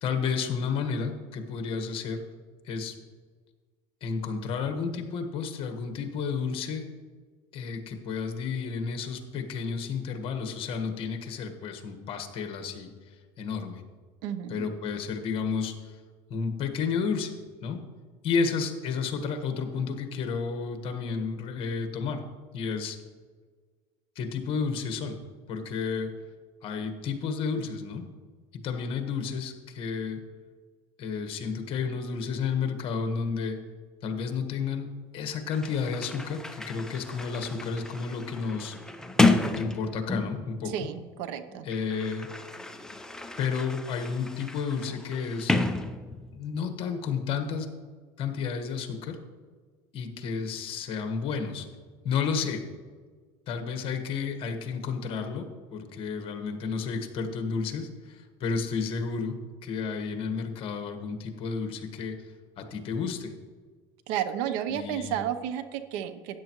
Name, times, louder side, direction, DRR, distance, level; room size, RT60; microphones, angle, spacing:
voice 1, 0.0-2.2 2.6-2.9 4.0-6.8 7.5-13.8 14.5-16.0 16.3-17.3 17.6-17.8 18.2-22.2 22.5-23.0 24.1-25.2 25.5-26.1 26.6-28.0 28.6-30.2 31.0-33.6 34.0-34.9 35.1-38.8 39.5-40.7 41.6-42.3 43.4-45.6 46.3-47.7 48.2-49.2 49.9-51.7 52.0-52.6 53.5-59.3 59.6-63.3 64.7-65.1, left 5 dB, 50° left, 6 dB, 1.5 m, -31 dB
voice 2, 14.2-14.6 40.6-41.7 64.1-66.4, right 10 dB, 75° right, 11 dB, 0.8 m, -32 dB
Sliding door, 35.2-35.3 35.5-40.6 41.5-46.5, left 2 dB, 5° left, 0.6 m, -31 dB
13.0 x 9.4 x 3.1 m, 1.5 s
supercardioid pair, 120°, 12 cm